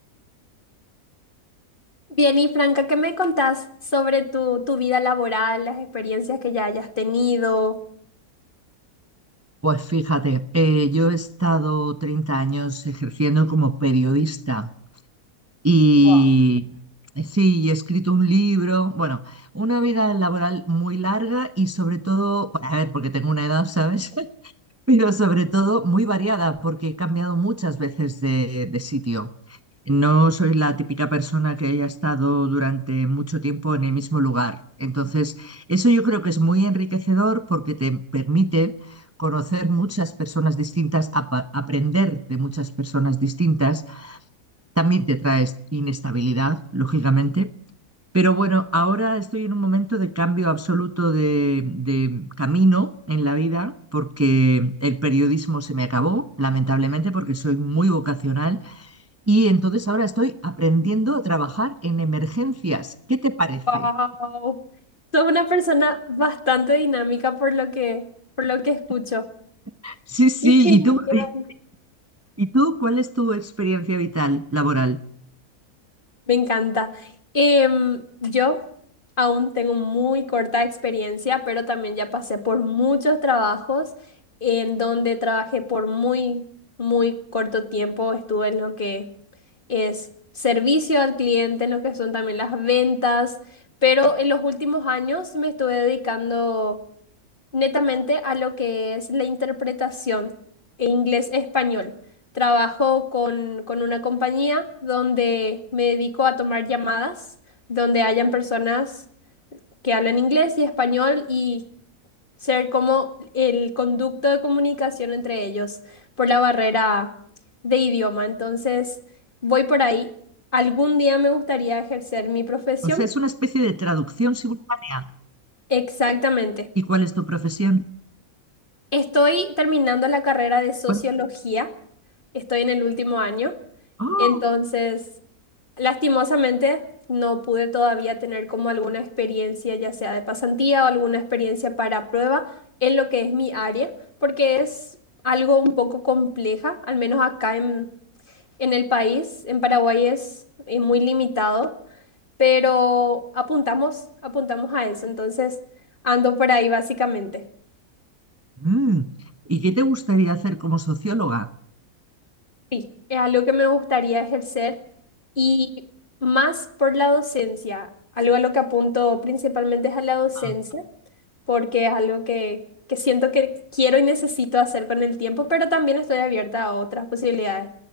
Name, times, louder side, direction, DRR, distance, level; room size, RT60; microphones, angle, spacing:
voice 1, 2.1-3.6 3.9-7.8 16.1-16.2 63.7-64.6 65.1-68.1 68.4-69.3 70.4-71.4 76.3-77.1 77.3-78.6 79.2-83.9 84.4-86.4 86.8-89.1 89.7-90.0 90.4-93.3 93.8-96.8 97.5-100.3 100.8-101.9 102.3-107.2 107.7-108.9 109.8-111.6 112.4-115.8 116.2-117.1 117.6-118.9 119.4-120.1 120.5-123.1 125.7-126.7 128.9-131.7 132.3-133.6 134.2-135.0 135.8-136.8 137.1-142.5 142.8-143.9 144.2-144.8 145.2-147.9 148.6-150.3 150.7-151.7 152.4-155.6 156.0-157.4 162.7-162.8 163.1-164.8 165.4-165.7 166.2-167.9 168.2-170.8 171.5-172.6 172.9-177.7, left 4 dB, 35° left, 7 dB, 2.3 m, -22 dB
voice 2, 9.6-14.7 15.6-16.6 17.2-24.3 24.9-29.6 29.9-44.2 44.8-47.5 48.1-59.0 59.3-63.9 69.8-71.3 72.4-75.0 122.8-125.0 126.8-127.8 130.9-131.0 134.0-134.4 158.6-159.1 159.5-161.5 170.4-170.5, right 2 dB, 15° right, 11 dB, 0.5 m, -21 dB
20.5 x 16.0 x 9.2 m, 0.63 s
omnidirectional pair, 1.6 m